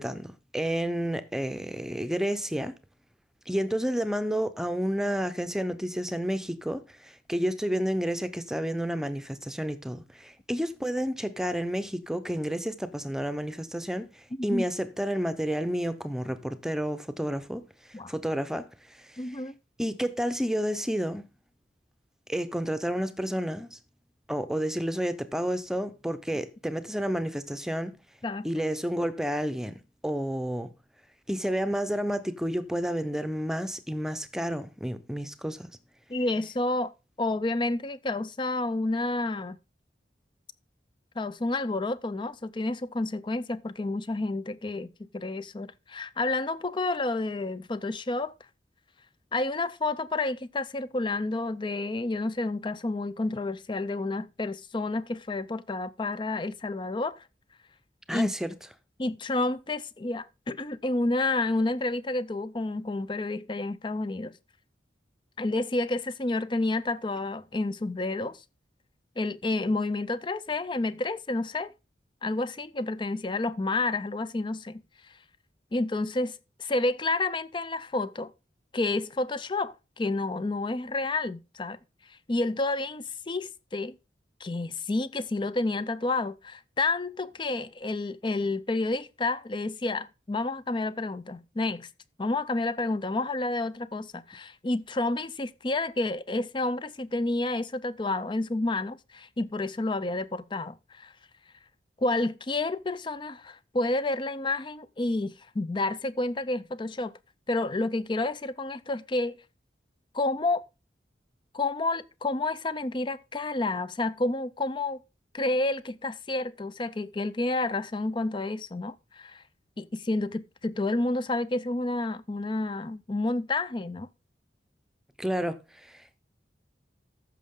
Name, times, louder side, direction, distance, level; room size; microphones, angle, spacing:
voice 1, 0.0-2.8 3.5-17.6 18.1-19.4 19.8-21.3 22.3-23.8 24.3-28.0 28.4-30.7 31.3-35.7 58.1-58.5 125.2-126.2, equal, 5° right, 0.7 m, -30 dB
voice 2, 19.2-19.5 28.2-28.5 36.1-36.9 37.2-39.6 41.2-48.3 49.3-57.2 58.1-58.3 59.0-64.3 65.4-68.4 69.2-71.7 72.2-74.8 75.7-78.3 78.7-81.8 82.3-84.0 84.4-91.9 92.2-101.1 102.0-107.1 107.5-109.4 110.1-110.6 111.5-115.0 115.3-119.4 119.8-124.1, left 2 dB, 25° left, 0.5 m, -30 dB
14.0 x 6.2 x 3.7 m
head